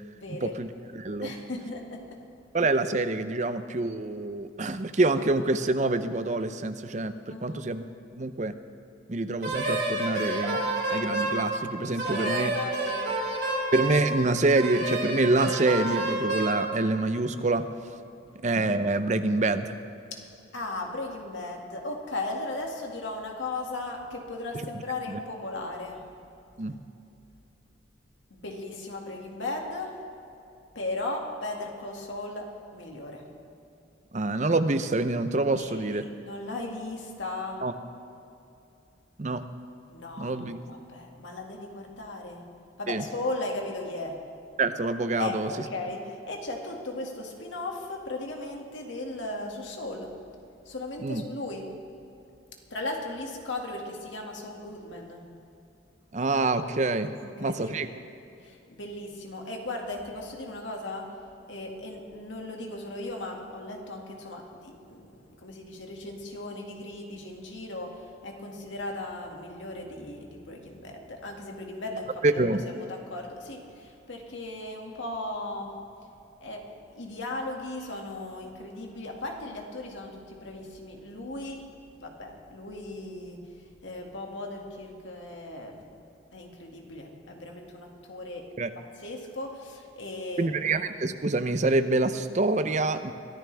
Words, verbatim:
un po' più Vero. di livello. Qual è la serie che diciamo più... Perché io anche con queste nuove tipo Adolescence, cioè per quanto sia comunque mi ritrovo sempre a tornare ai grandi classici, per esempio per me, per me una serie, cioè per me la serie, proprio con la L maiuscola, è Breaking Bad. Ah, Breaking Bad. Ok, allora adesso dirò una cosa che potrà sembrare impopolare. Mm. Bellissima Breaking Bad, però Better Call Saul migliore. Ah, non l'ho vista, quindi non te lo posso dire. Non l'hai vista? No, no, non l'ho No, vista. vabbè, ma la devi guardare. Vabbè, Sì, Saul hai capito chi è. certo, l'avvocato, Eh, sì, ok. sì. E c'è tutto questo spin-off praticamente del, su Saul, solamente su Mm. lui. Tra l'altro lì scopri perché si chiama Saul Goodman. Ah, ok. Mazza figo. Capito? Bellissimo. E guarda, e ti posso dire una cosa? E, e non lo dico solo io, ma ho letto anche, insomma, di- come si dice, recensioni di critici in giro, è considerata migliore di, di Breaking Bad, anche se Breaking Bad è un capolavoro, Davvero? siamo d'accordo. Sì, perché un po' eh, i dialoghi sono incredibili, a parte gli attori sono tutti bravissimi. Lui, vabbè, lui, eh, Bob Odenkirk è, è incredibibile, è veramente un attore Ok. pazzesco Quindi e praticamente, scusami, sarebbe la storia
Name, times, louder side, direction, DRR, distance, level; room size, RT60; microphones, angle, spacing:
voice 1, 0.2-0.6 1.2-2.2 7.3-7.6 11.9-13.1 20.1-26.1 28.3-30.0 30.7-33.3 35.6-37.7 39.9-42.5 42.8-44.2 45.2-50.2 50.7-51.8 52.7-55.3 57.2-58.0 58.4-61.2 61.5-65.1 65.4-72.5 72.8-75.8 76.4-81.7 82.0-85.9 86.3-90.8, left 2 dB, 80° left, 1 dB, 2.1 m, -37 dB
voice 2, 0.9-1.3 2.5-7.1 7.4-7.8 8.1-8.5 9.1-10.6 10.9-12.5 13.7-17.6 18.4-19.7 25.1-25.2 26.6-26.8 34.1-36.0 37.6-37.7 39.2-39.4 40.2-40.6 42.9-43.0 44.6-45.5 51.0-51.2 56.1-57.1 57.4-57.9 72.2-72.6 88.6-88.7 90.4-93.1, right 2 dB, 40° right, 10 dB, 0.6 m, -26 dB
Wind instrument woodwind instrument, 9.4-11.4 12.0-14.0 14.5-16.6, right 2 dB, 70° right, 4.0 m, -29 dB
23.0 x 14.0 x 3.5 m, 2.7 s
head